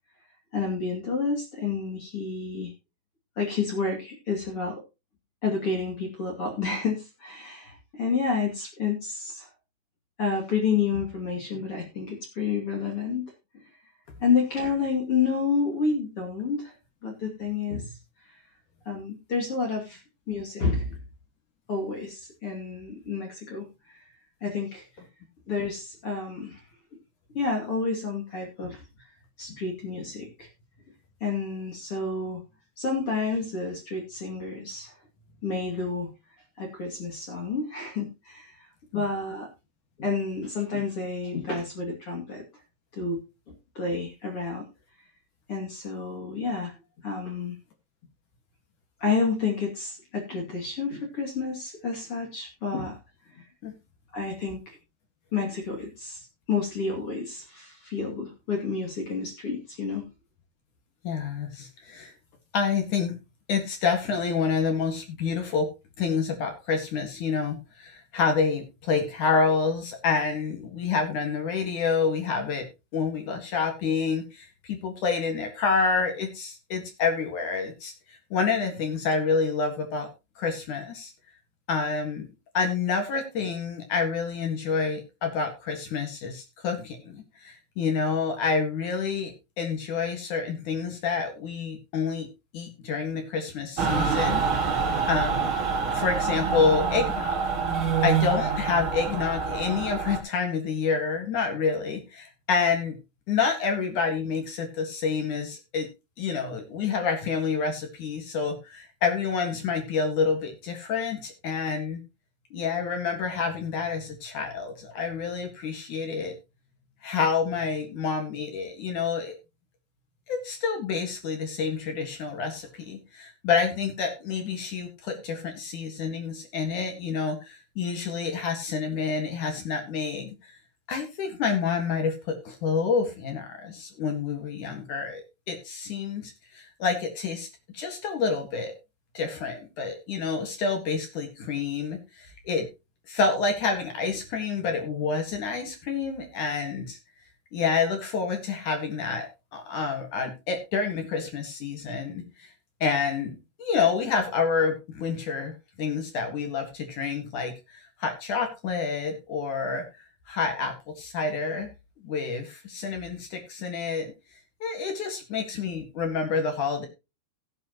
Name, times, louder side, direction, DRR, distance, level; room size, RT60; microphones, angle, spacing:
voice 1, 0.5-2.7 3.4-4.8 5.4-9.5 10.2-13.6 14.2-16.7 17.0-18.0 18.9-20.0 20.3-21.0 21.7-24.1 24.4-24.8 25.5-26.6 27.3-28.8 29.4-30.5 31.2-32.4 32.8-34.9 35.4-36.1 36.6-39.5 40.0-42.4 42.9-43.2 43.5-44.6 45.5-46.7 47.0-47.6 49.0-53.0 53.3-53.4 54.1-54.8 55.3-56.2 56.5-60.0, left 5 dB, 40° left, 1 dB, 2.5 m, -29 dB
voice 2, 61.0-62.1 62.5-63.2 63.5-72.7 72.9-80.1 80.4-81.1 81.7-82.3 82.5-92.3 92.5-94.8 95.1-95.5 95.9-97.4 98.0-103.0 103.3-105.9 106.2-112.0 112.5-116.3 117.0-119.4 120.3-130.5 130.9-138.7 139.1-142.7 143.1-147.0 147.5-152.5 152.8-159.9 160.3-161.7 162.0-164.1 164.6-166.9, left 5 dB, 55° left, 5 dB, 2.4 m, -28 dB
Mechanical fan, 93.8-100.2, right 5 dB, 55° right, 1.4 m, -26 dB
16.5 x 8.7 x 3.0 m, 0.26 s
omnidirectional pair, 5.6 m